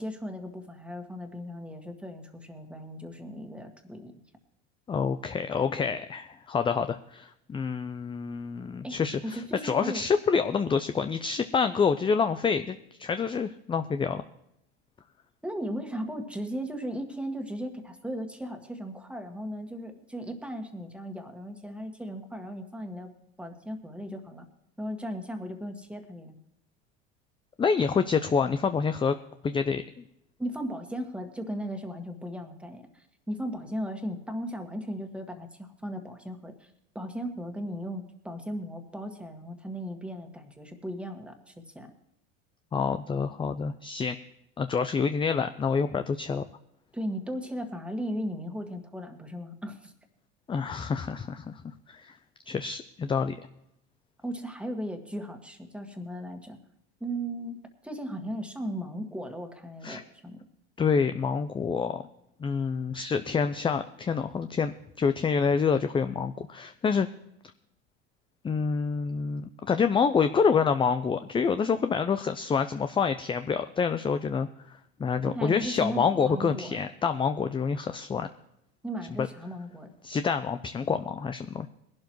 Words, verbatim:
接触的那个部分还是放在冰箱里，也是最容易出事的原因，就是你一个要注意一下。OK OK， 好的好的，嗯，确实，那主要是吃不了那么多西瓜，你吃半个，我这就浪费，这全都是浪费掉了。那你为啥不直接就是一天就直接给它所有都切好，切成块儿，然后呢，就是就一半是你这样咬，然后其他是切成块儿，然后你放在你的保鲜盒里就好了，然后这样你下回就不用切它了。那也会接触啊，你放保鲜盒不也得？你放保鲜盒就跟那个是完全不一样的概念。你放保鲜盒是你当下完全就所以把它切好放在保鲜盒，保鲜盒跟你用保鲜膜包起来，然后它那一边的感觉是不一样的，吃起来。好的好的，行，呃，主要是有一点点懒，那我要不然都切了吧。对，你都切了反而利于你明后天偷懒，不是吗？嗯，确实有道理。我觉得还有个也巨好吃，叫什么来着？嗯，最近好像也上芒果了，我看那个上面。对，芒果。嗯，是天下天暖和的天，就是天越来越热就会有芒果，但是，嗯，我感觉芒果有各种各样的芒果，就有的时候会买那种很酸，怎么放也甜不了，但有的时候就能买那种，我觉得小芒果会更甜，大芒果就容易很酸。你买的是啥芒果？鸡蛋芒、苹果芒还是什么东西？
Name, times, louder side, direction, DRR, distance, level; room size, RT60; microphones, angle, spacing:
voice 1, 0.0-4.2 8.8-10.0 15.4-23.1 23.4-24.5 24.8-26.4 30.4-41.9 46.9-49.9 54.2-56.6 57.0-60.4 75.2-76.9 78.8-79.9, equal, 5° right, 5 dB, 1.7 m, -37 dB
voice 2, 4.9-14.2 27.6-29.2 29.4-30.0 42.7-44.2 44.6-46.4 50.5-51.6 51.9-52.2 52.5-53.4 59.8-60.0 60.8-62.0 62.4-67.1 68.4-78.3 79.2-79.3 80.0-81.7, left 5 dB, 15° left, 10 dB, 0.5 m, -27 dB
21.0 x 11.5 x 3.1 m, 0.79 s
supercardioid pair, 100°, 32 cm